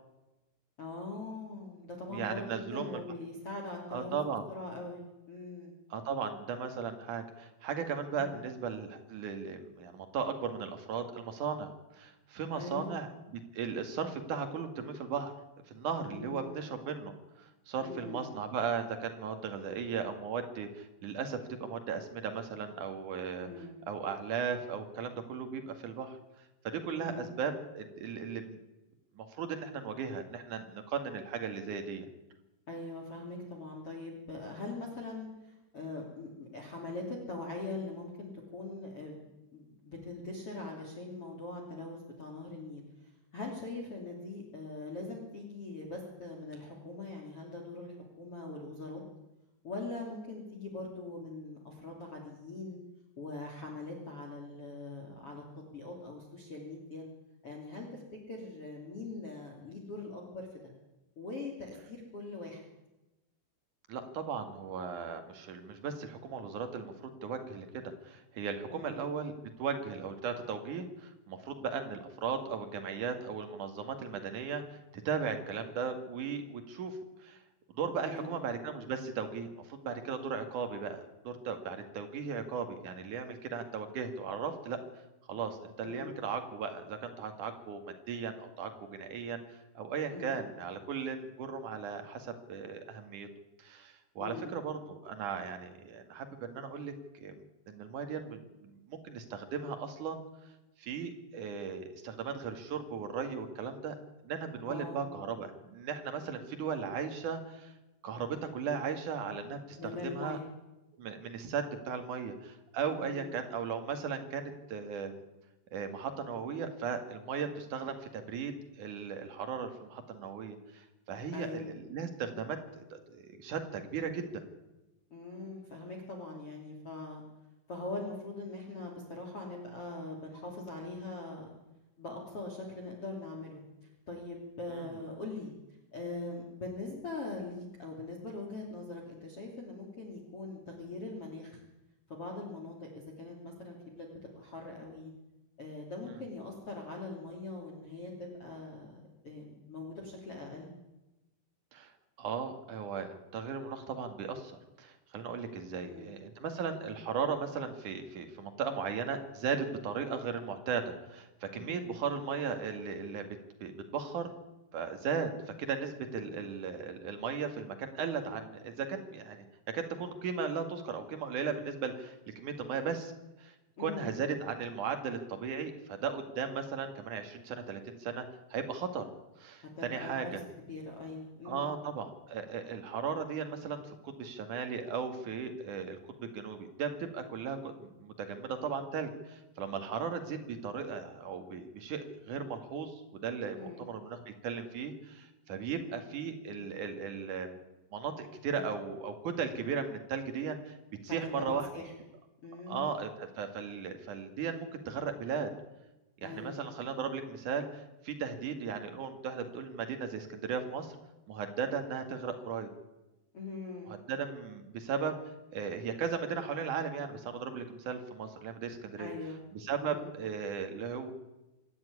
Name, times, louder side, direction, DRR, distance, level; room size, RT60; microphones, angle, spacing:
voice 1, 0.8-5.7 8.1-8.4 12.5-13.0 16.0-16.6 17.8-18.4 23.4-23.8 27.0-27.3 32.7-39.2 39.5-49.0 49.6-52.8 53.2-57.0 57.4-58.0 58.3-60.5 61.2-62.7 68.7-69.0 78.0-78.4 85.8-86.2 90.1-90.4 94.2-94.6 104.6-105.0 109.7-110.4 112.9-113.3 121.3-121.7 125.1-127.2 127.7-131.5 132.0-135.5 135.9-141.6 142.1-145.1 145.6-149.0 149.2-150.7 155.7-156.1 161.5-161.9 166.1-166.4 173.8-174.2 179.8-180.4 180.7-181.7 193.6-193.9 195.8-196.0 201.3-201.5 201.7-201.9 202.4-202.8 206.2-206.6 213.3-213.9 219.0-219.4 219.8-220.1, left 3 dB, 35° left, 1 dB, 3.0 m, -42 dB
voice 2, 2.1-3.0 3.9-4.4 5.9-15.3 15.7-26.2 26.6-28.6 29.2-32.1 63.9-67.7 68.0-77.4 77.7-84.8 85.3-93.3 93.6-97.3 97.7-100.2 100.8-104.0 104.2-107.7 108.0-110.4 111.0-115.2 115.7-124.4 134.8-134.9 151.7-151.9 152.2-164.3 164.7-165.3 165.6-169.4 169.7-173.1 173.4-173.5 173.8-178.2 178.5-179.1 179.4-180.4 181.4-197.6 197.9-200.8 201.0-201.8 202.7-205.5 206.2-211.0 211.3-212.7 213.9-215.1 215.5-219.1 219.5-221.1, right 6 dB, 50° right, 6 dB, 2.6 m, -37 dB
26.0 x 12.5 x 9.8 m, 1.0 s
omnidirectional pair, 6.0 m